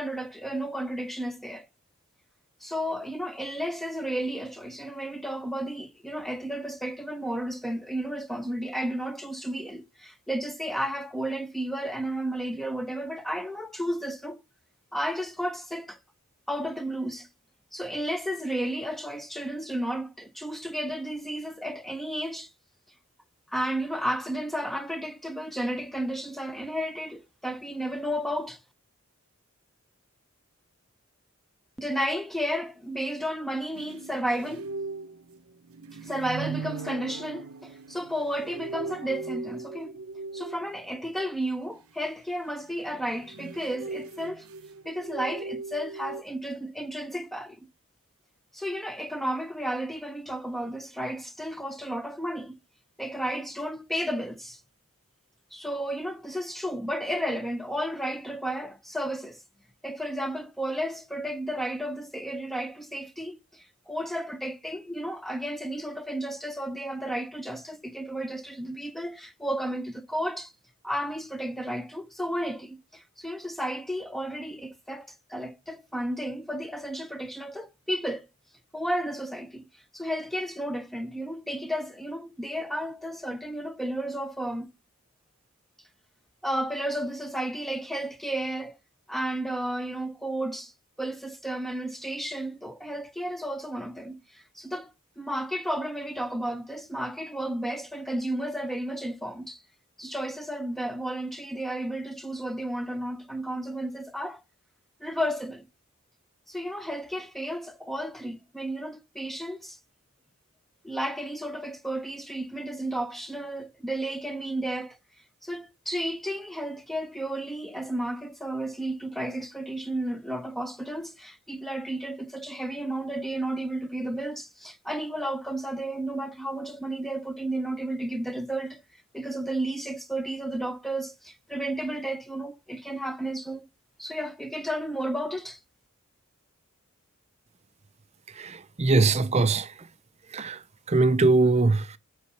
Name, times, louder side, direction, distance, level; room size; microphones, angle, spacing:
voice 1, 0.0-1.7 2.6-14.4 14.9-16.0 16.5-17.3 17.7-22.5 23.5-28.6 31.8-34.7 36.0-40.0 40.3-44.5 44.8-47.7 48.5-52.6 53.0-54.6 55.5-59.4 59.8-70.5 70.8-78.3 78.7-79.6 79.9-84.7 86.4-88.8 89.1-90.7 91.0-94.9 95.2-99.6 100.0-104.4 105.0-105.6 106.5-109.8 110.8-115.0 115.4-128.8 129.1-133.6 134.0-135.6, right 1 dB, ahead, 0.8 m, -32 dB
sound 1, 33.7-41.0 42.9-46.2, right 4 dB, 75° right, 0.6 m, -39 dB
voice 2, 138.4-139.7 140.3-140.6 140.9-142.0, right 3 dB, 30° right, 0.5 m, -22 dB
8.1 x 3.8 x 5.6 m
head